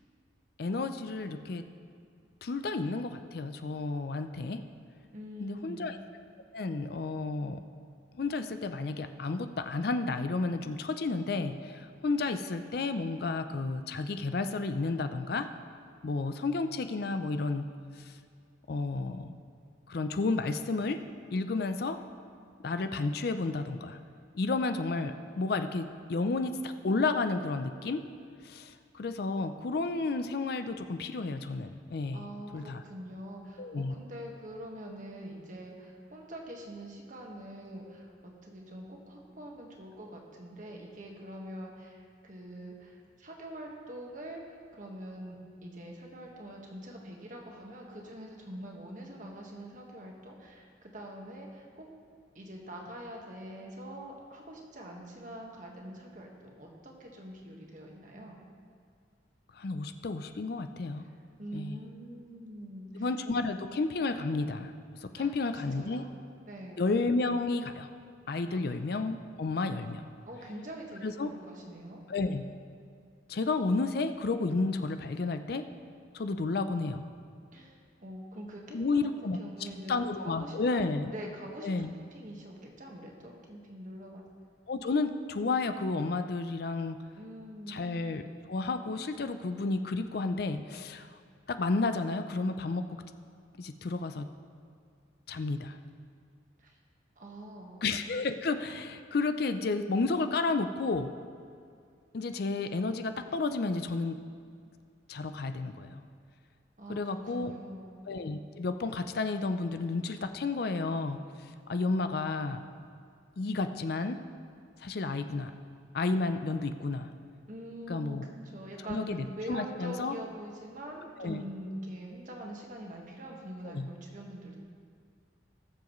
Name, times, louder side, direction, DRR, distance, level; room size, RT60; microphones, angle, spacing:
voice 1, 0.6-1.6 2.4-4.6 5.4-6.0 6.5-7.6 8.1-15.5 16.0-17.7 18.0-18.1 18.7-19.4 19.9-21.0 21.3-22.0 22.6-24.0 24.3-28.0 28.4-32.8 33.6-33.9 59.5-61.0 61.5-61.8 62.9-64.7 65.0-66.1 66.8-67.9 68.3-70.1 71.0-71.3 72.1-72.4 73.3-75.7 76.1-77.0 78.7-81.1 81.6-81.9 84.7-87.0 87.7-88.2 88.5-91.2 91.5-92.9 93.6-94.3 95.3-95.8 97.8-101.1 102.1-104.2 105.1-106.0 106.9-107.5 108.1-112.6 113.4-114.2 114.8-115.5 115.9-117.1 117.9-118.2 118.8-120.2 121.2-121.4 123.6-123.9, left 3 dB, 50° left, 9 dB, 0.4 m, -32 dB
voice 2, 5.1-5.9 32.1-51.9 52.3-58.4 61.4-63.0 65.1-65.3 65.7-66.1 66.5-66.8 68.5-68.7 70.2-72.0 77.5-77.7 78.0-80.0 80.2-84.2 87.2-87.8 96.6-96.8 97.2-97.8 106.8-107.9 117.5-118.2 118.5-124.6, right 1 dB, 40° right, 0 dB, 1.4 m, -44 dB
19.5 x 7.1 x 3.1 m, 2.3 s
head